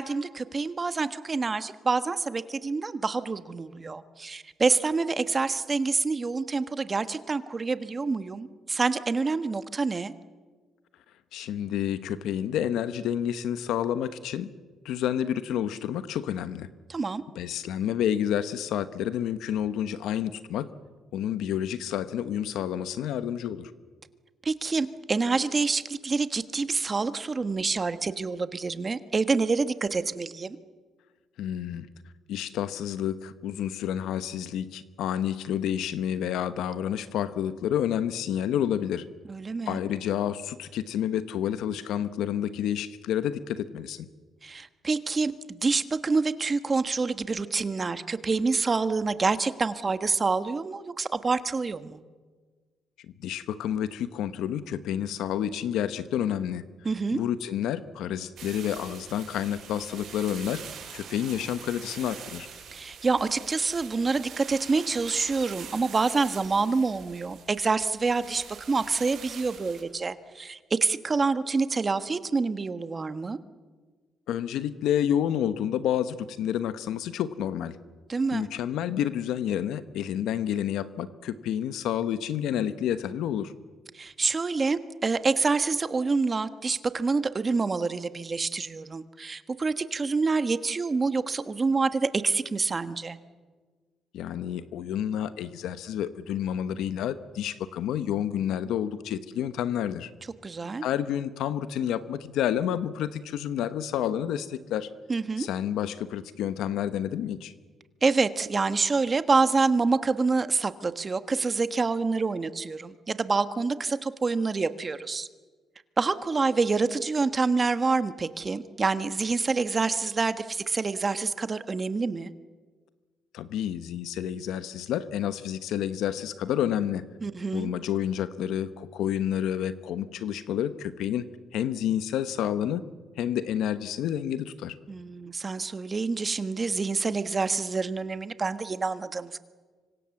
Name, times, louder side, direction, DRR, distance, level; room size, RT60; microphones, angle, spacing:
voice 1, 0.0-10.1 16.9-17.2 24.4-30.6 39.3-39.8 44.4-52.0 56.8-57.2 62.7-73.4 78.1-78.5 83.9-93.2 100.4-100.8 105.1-105.5 108.0-115.3 116.0-122.3 127.2-127.7 134.9-139.4, right 4 dB, 30° right, 11 dB, 1.4 m, -27 dB
voice 2, 11.3-14.5 14.8-16.7 17.3-20.7 21.1-23.7 31.4-31.9 32.3-39.0 39.7-44.1 53.2-56.6 57.1-60.6 60.9-62.5 74.3-77.7 78.3-83.5 94.1-100.1 100.8-104.9 105.4-107.5 123.3-127.1 127.5-131.3 131.5-132.8 133.2-134.8, left 10 dB, 85° left, 12 dB, 1.1 m, -29 dB
sound 1, 58.4-69.8, right 7 dB, 70° right, 7.4 m, -44 dB
25.5 x 25.0 x 7.2 m, 1.4 s
cardioid pair, 90°, 0 cm